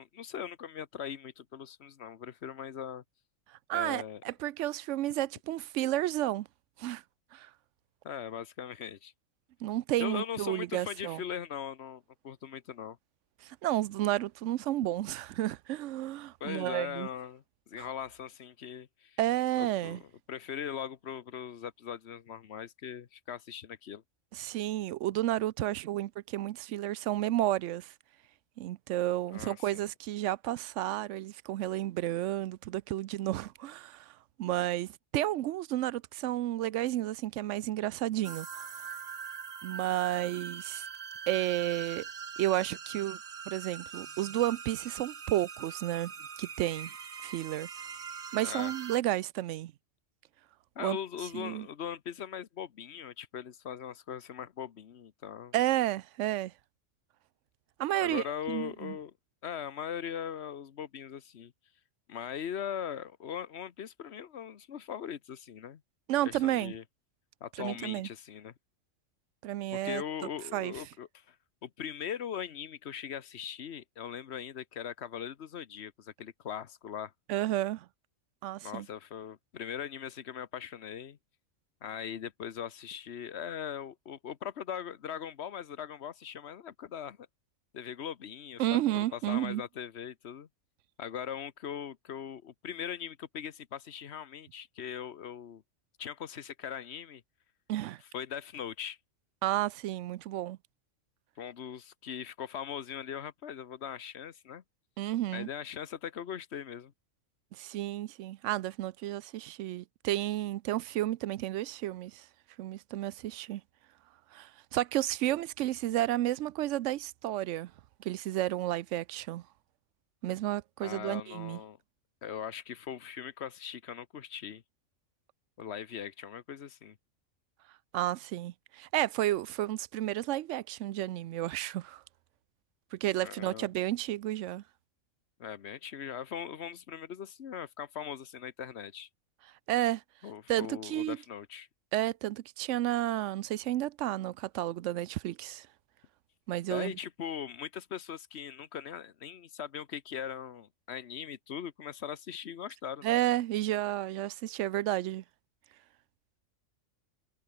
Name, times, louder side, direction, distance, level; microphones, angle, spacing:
voice 1, 0.0-3.0 3.7-4.2 8.0-9.1 10.0-13.0 16.4-19.2 19.6-20.0 20.3-24.0 29.3-29.9 48.4-48.7 50.8-55.5 58.0-59.1 59.4-61.5 62.1-65.8 66.2-66.8 67.4-68.5 69.7-71.4 71.6-77.1 78.6-81.2 81.8-87.2 87.7-90.5 91.0-95.6 96.0-97.2 98.1-99.0 101.4-104.6 105.3-106.9 120.8-121.8 122.2-124.6 125.6-127.0 133.2-133.7 135.4-139.1 140.2-141.7 146.7-153.1, left 8 dB, 55° left, 1.2 m, -40 dB
voice 2, 3.7-6.5 6.8-7.0 7.3-7.5 9.6-11.2 13.4-17.1 17.8-17.9 19.2-20.0 24.3-27.9 28.6-38.7 39.6-40.8 41.3-42.1 42.4-43.2 43.5-46.1 46.4-46.9 47.2-47.7 48.3-49.7 50.8-51.0 51.3-51.7 55.5-56.5 57.8-59.0 66.1-66.7 67.6-68.1 69.4-70.0 70.5-70.7 77.3-77.9 78.4-78.9 88.6-89.6 97.7-98.0 99.4-100.6 105.0-105.5 107.5-112.3 112.6-113.6 114.3-117.7 118.0-119.4 120.2-121.6 127.9-132.0 132.9-134.6 139.7-140.0 140.5-141.2 141.9-145.7 146.5-146.9 153.0-155.2, right 14 dB, 70° right, 0.9 m, -32 dB
sound 1, 38.2-49.0, right 6 dB, 55° right, 1.5 m, -43 dB
omnidirectional pair, 1.4 m